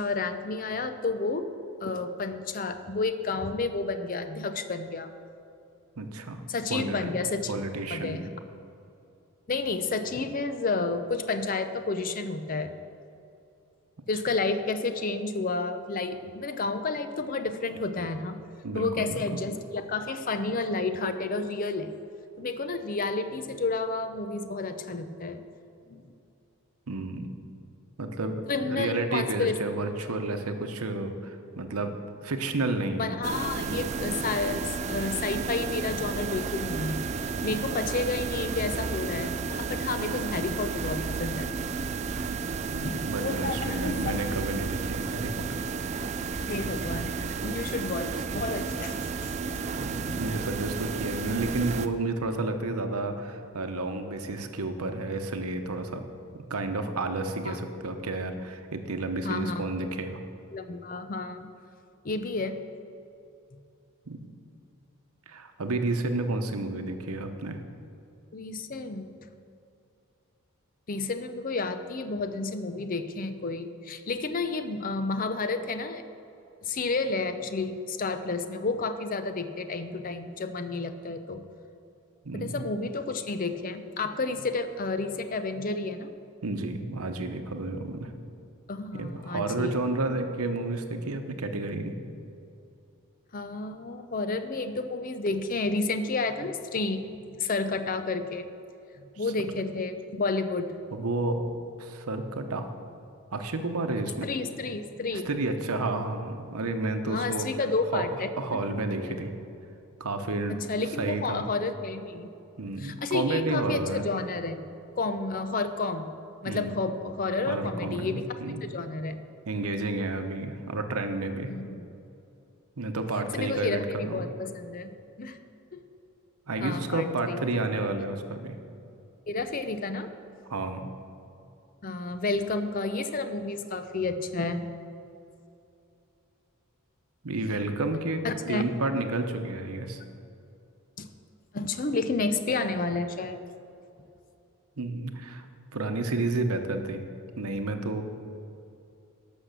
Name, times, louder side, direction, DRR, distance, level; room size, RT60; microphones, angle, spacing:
voice 1, 0.0-1.5 1.8-5.1 6.5-7.5 7.9-8.3 9.5-12.7 14.1-18.4 18.7-21.9 22.4-25.4 25.9-26.2 28.5-29.6 30.3-30.4 32.9-41.5 42.2-42.3 42.8-44.2 46.4-49.3 57.4-57.6 59.2-59.9 60.5-61.5 62.0-62.6 63.5-63.6 68.3-69.2 70.9-76.0 76.6-81.4 82.3-86.1 88.7-90.2 93.3-98.5 99.0-100.7 104.2-105.3 107.1-108.3 109.0-109.2 110.5-112.3 112.8-114.7 115.0-116.2 116.4-118.3 118.6-119.2 121.4-121.9 123.3-124.9 125.2-125.4 125.7-125.8 126.6-127.8 129.3-130.1 131.8-134.7 138.2-138.6 141.0-141.1 141.5-143.4, left 3 dB, 40° left, 10 dB, 0.5 m, -31 dB
voice 2, 6.0-6.4 6.7-7.1 7.5-8.2 18.6-19.2 26.9-27.4 28.0-31.9 32.2-33.1 42.7-45.6 49.8-56.0 56.3-60.2 64.1-64.3 65.3-67.6 82.2-82.6 86.4-88.1 88.9-92.0 100.9-101.5 101.8-102.7 103.3-104.3 105.3-107.5 107.9-108.1 108.4-109.3 110.0-110.6 111.0-111.4 112.6-114.0 116.4-116.7 117.5-118.6 119.5-121.5 122.8-124.2 126.5-128.5 130.5-130.9 137.2-140.0 144.8-145.4 145.7-147.0 147.4-148.0, right 2 dB, 85° right, 7 dB, 0.9 m, -31 dB
sound 1, 33.2-51.9, right 5 dB, 30° right, 0.3 m, -32 dB
12.0 x 6.2 x 6.8 m, 2.7 s
head